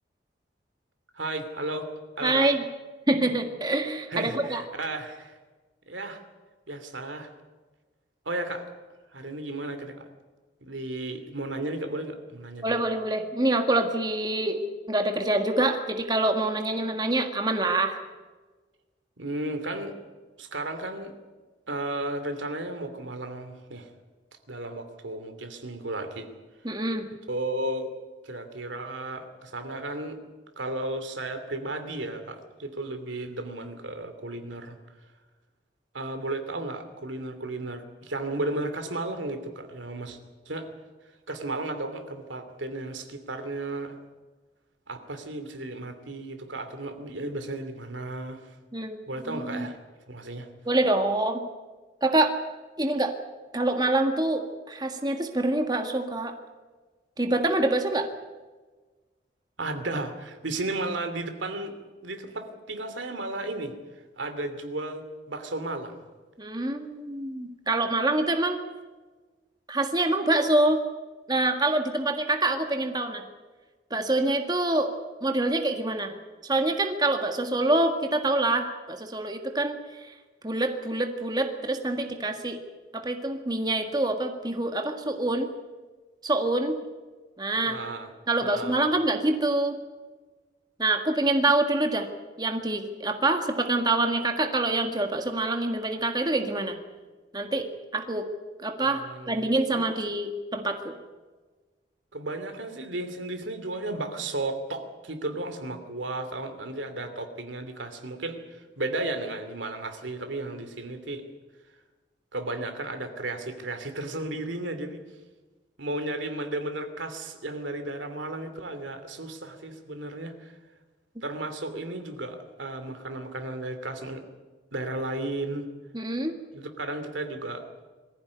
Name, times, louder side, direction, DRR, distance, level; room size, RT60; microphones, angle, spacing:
voice 1, 1.1-1.9 2.2-2.5 4.1-5.4 5.9-6.2 6.7-7.3 8.2-8.7 9.1-10.0 10.6-12.8 19.2-20.0 20.4-21.1 21.7-23.9 24.5-26.3 27.3-27.9 28.2-30.2 30.6-34.8 35.9-40.2 40.5-40.7 41.3-44.0 44.9-48.5 49.1-49.8 50.1-50.5 59.6-61.7 62.0-63.8 64.2-66.0 87.6-88.1 88.4-88.9 98.8-99.9 102.1-111.2 112.3-115.0 115.8-120.5 121.2-124.2 124.7-125.7 126.5-127.6, right 2 dB, 90° right, 8 dB, 2.8 m, -34 dB
voice 2, 2.2-2.6 3.1-4.6 12.6-18.0 26.6-27.1 48.7-49.0 49.3-49.7 50.6-51.4 52.0-52.3 52.8-53.1 53.5-56.3 57.2-58.1 66.4-68.6 69.7-70.8 71.3-73.2 73.9-74.9 75.2-76.2 76.4-80.1 80.4-82.6 82.9-85.5 86.2-86.8 87.4-87.8 88.3-89.8 90.8-92.1 92.4-96.8 97.3-97.7 97.9-98.3 98.6-101.0 125.9-126.4, right 2 dB, 20° right, 5 dB, 1.7 m, -26 dB
23.0 x 15.0 x 9.7 m, 1.3 s
head